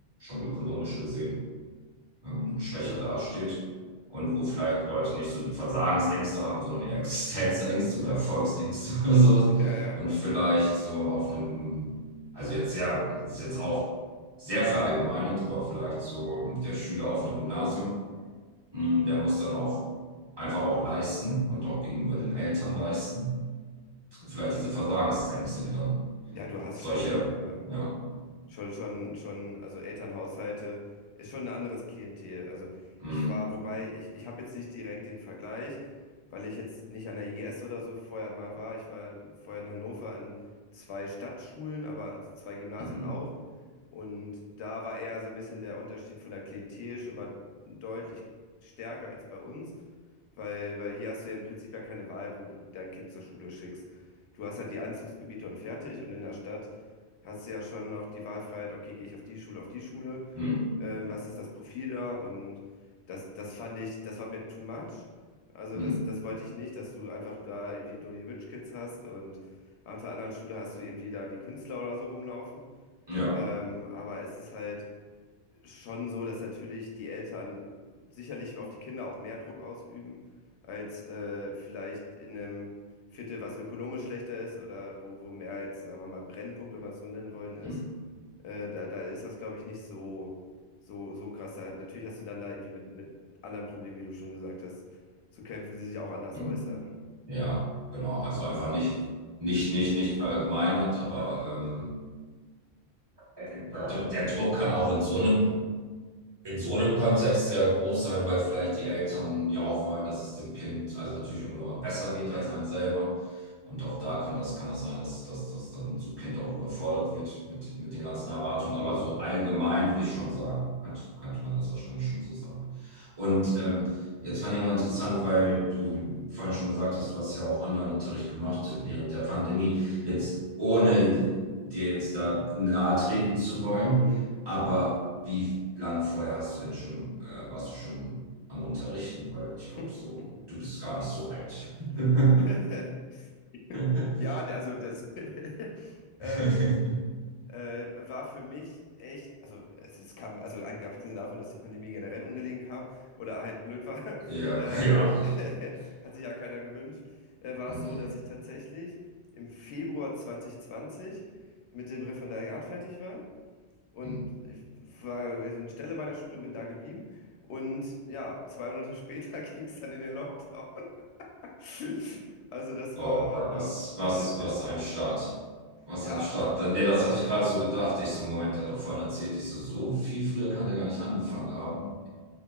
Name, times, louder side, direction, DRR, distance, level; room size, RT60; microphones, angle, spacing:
voice 1, 0.2-1.4 2.2-3.6 4.1-9.5 10.0-12.0 12.3-13.9 14.4-18.0 18.7-19.8 20.4-23.3 24.2-26.0 26.8-27.3 27.6-28.0 33.0-33.4 42.8-43.1 60.3-60.7 65.7-66.0 73.1-73.5 87.6-87.8 96.3-96.6 97.3-97.6 97.9-99.0 99.4-101.9 103.4-105.5 106.4-134.1 134.4-138.2 138.5-142.5 143.7-144.1 146.2-147.0 154.3-155.3 157.7-158.0 164.0-164.3 173.0-175.3 175.9-182.1, right 1 dB, 25° right, -10 dB, 1.0 m, -29 dB
voice 2, 9.6-10.2 22.1-22.3 26.3-27.5 28.5-30.8 31.2-35.8 36.3-40.3 40.7-43.3 43.9-47.3 47.7-48.2 48.6-49.7 50.4-53.8 54.3-56.7 57.2-60.4 60.8-62.6 63.1-65.0 65.5-69.4 69.9-72.6 73.3-74.8 75.6-77.6 78.1-80.2 80.7-82.7 83.1-87.8 88.4-90.3 90.9-93.1 93.4-94.8 95.3-96.9 118.8-119.1 134.0-134.3 139.7-139.9 140.2-140.3 142.5-143.3 144.2-146.6 147.5-155.1 155.4-157.0 157.4-158.9 159.3-161.2 161.7-163.2 163.9-167.2 167.5-170.9 171.6-172.2 172.5-173.7 174.0-174.5 176.0-176.3, left 3 dB, 85° left, -1 dB, 0.9 m, -39 dB
2.8 x 2.6 x 2.2 m, 1.4 s
omnidirectional pair, 1.1 m